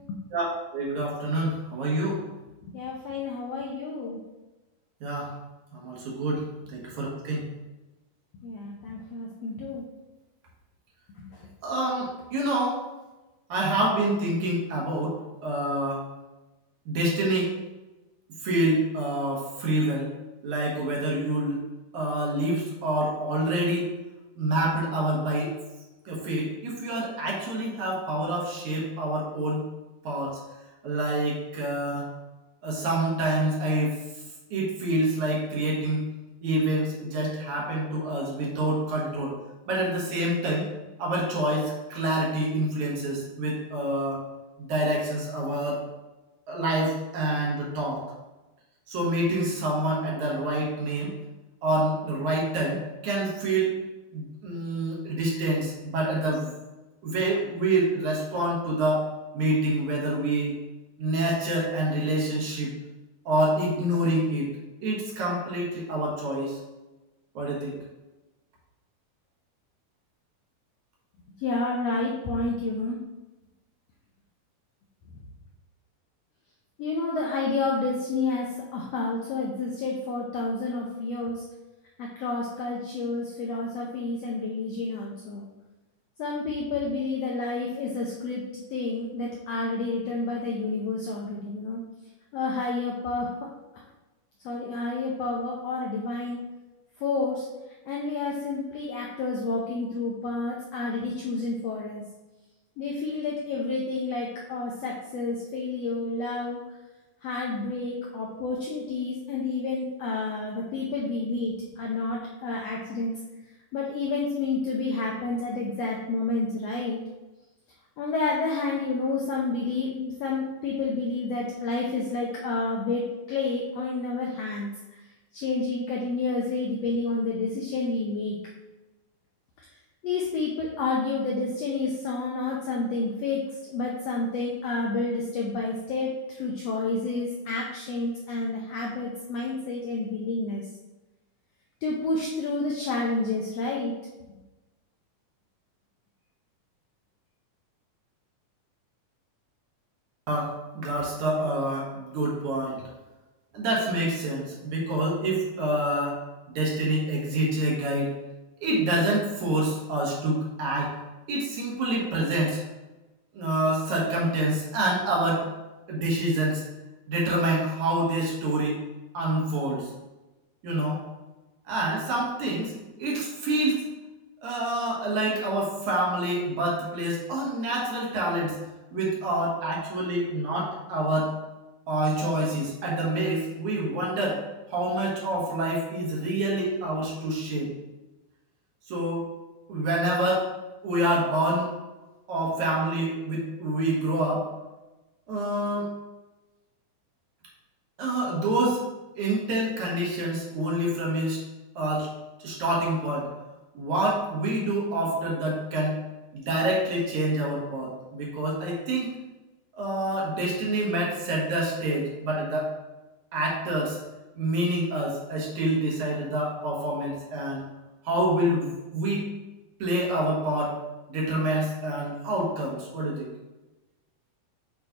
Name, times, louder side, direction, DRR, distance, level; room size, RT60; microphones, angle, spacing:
voice 1, 0.3-2.2 5.0-5.3 5.7-7.4 11.6-12.8 13.5-15.2 15.4-16.0 16.9-17.5 18.4-20.1 20.4-21.6 21.9-23.9 24.4-25.5 26.1-29.7 30.0-30.4 30.8-32.1 32.6-34.0 34.5-36.1 36.4-39.3 39.7-40.7 41.0-44.2 44.6-45.8 46.5-48.0 48.9-51.2 51.6-53.8 54.1-56.5 57.0-59.1 59.3-60.6 61.0-62.7 63.3-64.5 64.8-66.6 67.4-67.8 150.3-152.8 153.5-156.2 156.5-158.1 158.6-160.9 161.3-162.6 163.3-165.4 165.9-166.6 167.1-168.8 169.1-169.9 170.6-171.0 171.7-172.7 173.0-173.8 174.4-178.6 178.9-181.4 181.9-184.4 184.7-187.7 188.9-189.2 189.7-190.5 190.8-191.7 192.3-194.5 195.3-195.9 198.0-198.8 199.2-201.4 201.8-202.1 202.4-203.3 203.7-206.0 206.3-209.1 209.8-212.7 213.3-214.0 214.4-217.6 218.0-219.3 219.8-220.8 221.1-223.3, right 1 dB, 65° right, -3 dB, 2.7 m, -27 dB
voice 2, 2.7-4.2 8.4-9.8 11.2-11.3 71.4-73.0 76.8-81.4 82.0-85.4 86.2-91.8 92.3-93.3 94.4-96.4 97.0-97.5 97.9-102.0 102.8-106.6 107.2-113.2 113.7-117.0 118.0-124.7 125.3-128.4 130.0-133.4 133.7-136.1 136.4-140.6 141.8-144.0, left 3 dB, 75° left, -2 dB, 1.5 m, -29 dB
8.5 x 3.2 x 4.0 m, 1.1 s
omnidirectional pair, 3.7 m